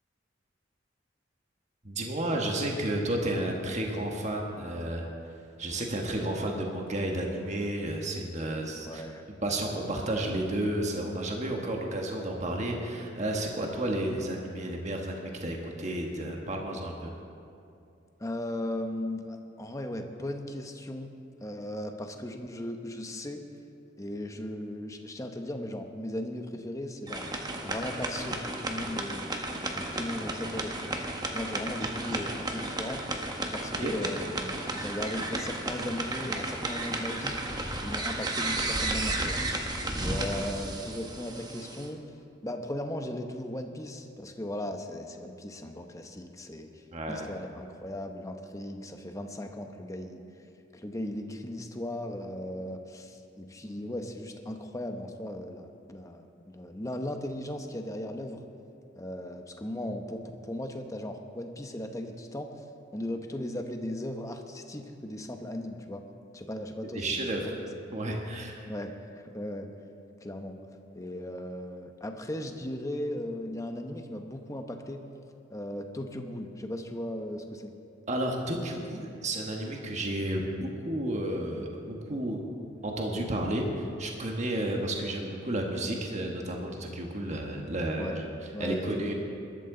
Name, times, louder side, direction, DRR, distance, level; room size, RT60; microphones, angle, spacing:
voice 1, 1.8-5.0 5.6-9.0 9.3-17.1 33.8-33.9 46.9-47.3 66.9-67.5 67.9-68.7 78.1-82.4 82.8-88.2 88.6-89.1, right 1 dB, 40° right, 0 dB, 1.4 m, -32 dB
voice 2, 8.8-9.3 11.6-11.7 18.2-21.1 21.4-23.5 24.0-27.2 27.6-29.4 29.7-31.0 31.3-33.0 33.4-37.4 37.8-39.4 40.0-42.0 42.4-50.2 50.7-58.4 59.0-62.5 62.9-66.1 66.3-67.2 68.7-69.7 70.2-70.6 70.9-75.0 75.5-77.8 88.0-88.2 88.5-89.1, left 1 dB, 15° left, 5 dB, 0.9 m, -37 dB
sound 1, 27.1-41.9, right 2 dB, 20° right, 1.2 m, -33 dB
21.5 x 13.0 x 3.9 m, 2.5 s
head